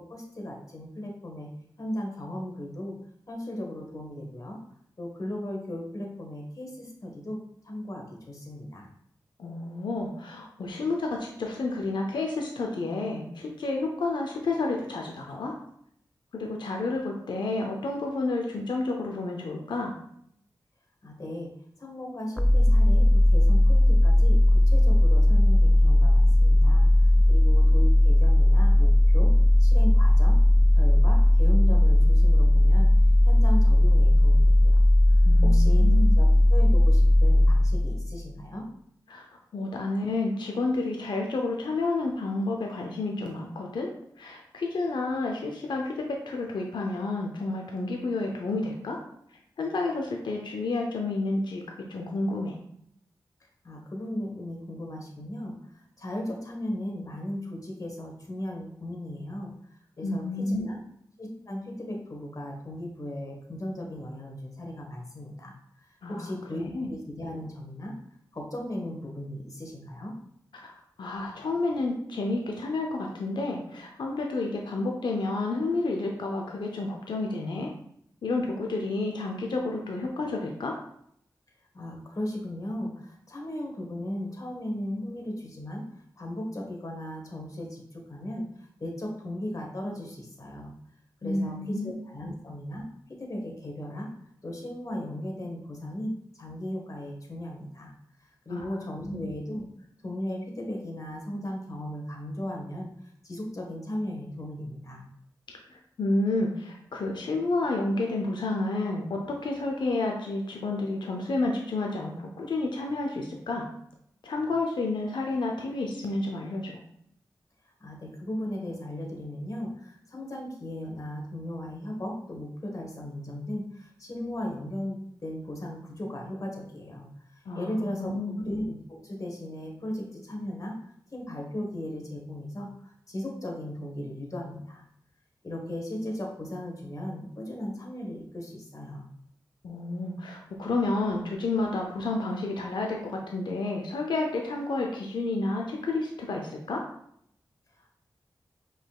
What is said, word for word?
포스트가 갇힌 플랫폼의 현장 경험 글도 현실적으로 도움이 되고요. 또 글로벌 교육 플랫폼의 케이스 스터디도 참고하기 좋습니다. 어, 어, 실무자가 직접 쓴 글이나 케이스 스터디에 실제 효과나 실패 사례도 자주 나와? 그리고 자료를 볼 때 어떤 부분을 중점적으로 보면 좋을까? 아, 네. 성공과 실패 사례, 또 개선 포인트까지 구체적으로 설명된 경우가 많습니다. 그리고 도입 배경이나 목표, 실행 과정, 결과, 배운 점을 중심으로 보면 현장 적용에 도움이 되고요. 혹시 음, 직접 시도해보고 싶은 방식이 있으신가요? 어, 나는 직원들이 자율적으로 참여하는 방법에 관심이 좀 많거든? 퀴즈나 실시간 피드백 툴을 도입하면 정말 동기부여에 도움이 될까? 현장에서 쓸 때 주의할 점이 있는지 그게 좀 궁금해. 아, 그 부분이 궁금하시군요. 자율적 참여는 많은 조직에서 중요한 고민이에요. 그래서 퀴즈나 음, 실시간 피드백 도구가 동기부여에 긍정적인 영향을 준 사례가 많습니다. 혹시 아, 그래? 도입이 기대하는 점이나 걱정되는 부분이 있으신가요? 아, 처음에는 재미있게 참여할 것 같은데 아무래도 이게 반복되면 흥미를 잃을까 봐 그게 좀 걱정이 되네. 이런 도구들이 장기적으로도 효과적일까? 아, 그러시군요. 참여형 도구는 처음에는 흥미를 주지만 반복적이거나 점수에 집중하면 내적 동기가 떨어질 수 있어요. 그래서 퀴즈 음, 다양성이나 피드백의 개별화, 또 실무와 연계된 보상이 장기 효과에 중요합니다. 그리고 아, 점수 외에도 동료의 피드백이나 성장 경험을 강조하면 지속적인 참여에 도움이 됩니다. 음, 그 실무와 연계된 보상은 어떻게 설계해야지 직원들이 점수에만 집중하지 않고 꾸준히 참여할 수 있을까? 참고할 수 있는 사례나 팁이 있으면 좀 알려줘. 아, 네. 그 부분에 대해서 알려드리면요. 성장 기회나 동료와의 협업, 또 목표 달성 인정 등 실무와 연결된 보상 구조가 효과적이에요. 예를 아, 들어서 구글이 복수 대신에 프로젝트 참여나 팀 발표 기회를 제공해서 지속적인 동기를 유도합니다. 이렇게 실질적 보상을 주면 꾸준한 참여를 이끌 수 있어요. 어, 어, 그러면 조직마다 보상 방식이 달라야 될 것 같은데 설계할 때 참고할 기준이나 체크리스트가 있을까?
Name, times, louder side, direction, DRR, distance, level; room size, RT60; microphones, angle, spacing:
voice 1, 0.0-1.5 1.8-2.9 3.3-4.6 5.0-7.4 7.6-8.9 21.0-21.5 21.8-29.3 29.6-30.4 30.7-32.9 33.2-34.8 35.1-35.9 36.2-38.7 53.6-59.5 60.0-60.8 61.2-66.6 66.9-67.9 68.3-70.1 81.7-85.8 86.2-90.7 91.2-94.1 94.4-97.9 98.4-99.6 100.0-102.9 103.2-105.0 117.8-125.0 125.2-130.8 131.1-134.8 135.4-139.0 147.8-147.9, left 1 dB, 45° left, 1 dB, 1.3 m, -37 dB
voice 2, 9.4-15.5 16.3-19.9 35.2-36.2 39.1-39.2 39.5-43.9 44.2-45.9 46.3-49.0 49.6-51.6 51.9-52.6 60.0-60.7 66.0-66.9 70.5-70.7 71.0-77.7 78.2-80.8 91.2-91.9 92.2-92.3 98.5-98.7 99.0-99.3 105.7-113.7 114.2-116.8 127.5-128.4 139.6-146.8, left 2 dB, 80° left, 1 dB, 0.6 m, -30 dB
basscapes Outhere, 22.4-38.2, left 1 dB, 5° left, 0.4 m, -18 dB
5.1 x 3.9 x 2.4 m, 0.70 s
cardioid pair, 45°, 8 cm